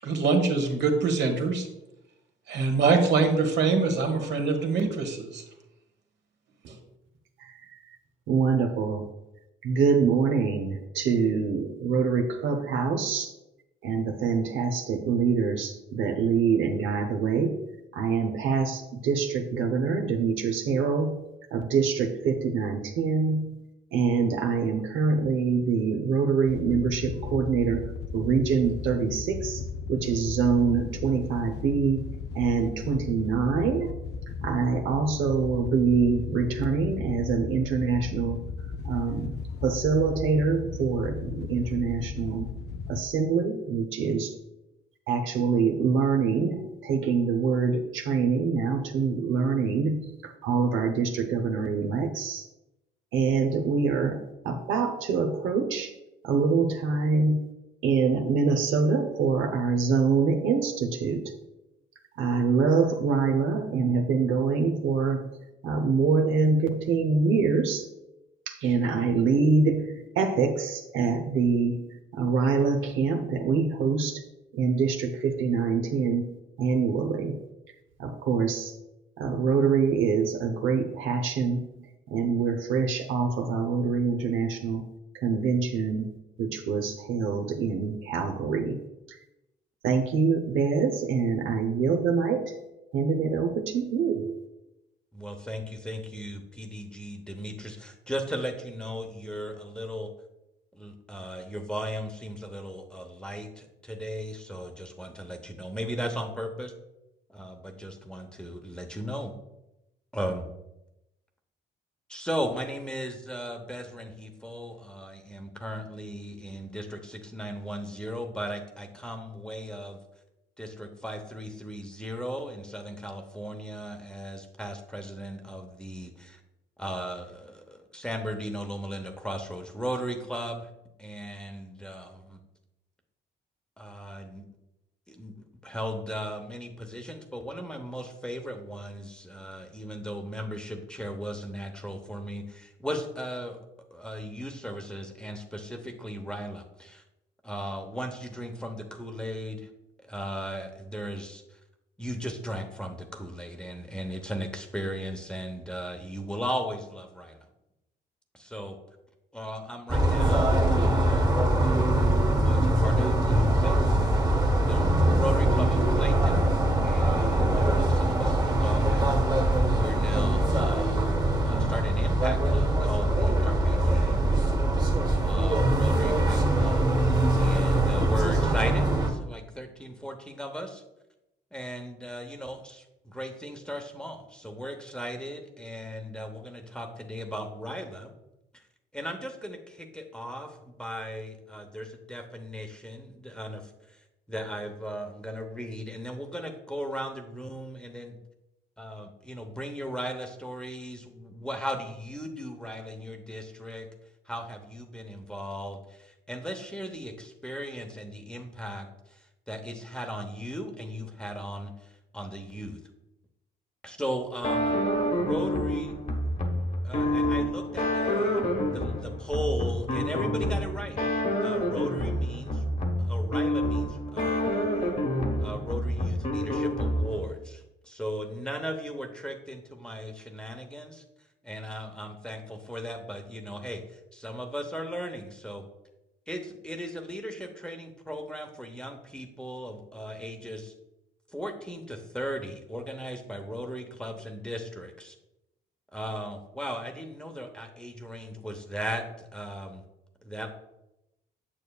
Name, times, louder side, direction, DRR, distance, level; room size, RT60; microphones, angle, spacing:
voice 1, 0.0-1.7 2.5-5.4 6.7-6.8, right 4 dB, 60° right, 4 dB, 1.2 m, -24 dB
voice 2, 8.3-9.1 9.6-13.3 13.8-21.2 21.5-23.5 23.9-29.6 29.9-32.1 32.3-34.0 34.4-38.4 38.8-39.3 39.6-42.5 42.9-44.4 45.1-52.4 53.1-55.9 56.2-57.4 57.8-61.4 62.2-65.3 65.6-67.9 68.5-71.9 72.1-74.2 74.5-77.4 78.0-78.7 79.2-81.7 82.1-84.9 85.2-86.1 86.4-88.8 89.8-92.6 92.9-94.4, right 5 dB, 80° right, 5 dB, 0.7 m, -25 dB
Wind / Boat Water vehicle, 26.5-43.0, left 5 dB, 60° left, 0.5 m, -36 dB
voice 3, 95.1-100.1 100.7-106.7 107.3-109.3 110.1-110.5 112.1-120.0 120.6-126.4 126.8-130.7 131.0-132.4 133.8-134.5 135.1-143.6 143.9-147.0 147.4-149.7 150.0-151.6 152.0-157.4 158.3-158.8 159.3-161.9 162.3-166.5 166.8-169.2 169.7-174.3 175.2-177.0 177.4-180.8 181.5-188.1 188.9-198.2 198.8-203.9 204.2-212.8 213.8-214.7 215.1-215.9 216.8-221.0 221.4-222.7 223.0-224.4 225.4-231.0 231.4-235.7 236.3-240.7 241.3-245.1 245.9-249.8 250.2-250.5, equal, 5° left, 4 dB, 0.9 m, -37 dB
sound 1, 159.9-179.1, right 1 dB, 20° right, 1.3 m, -23 dB
sound 2, 214.4-227.3, equal, 40° left, 1.3 m, -28 dB
8.7 x 6.5 x 2.3 m, 0.90 s
cardioid pair, 90°, 20 cm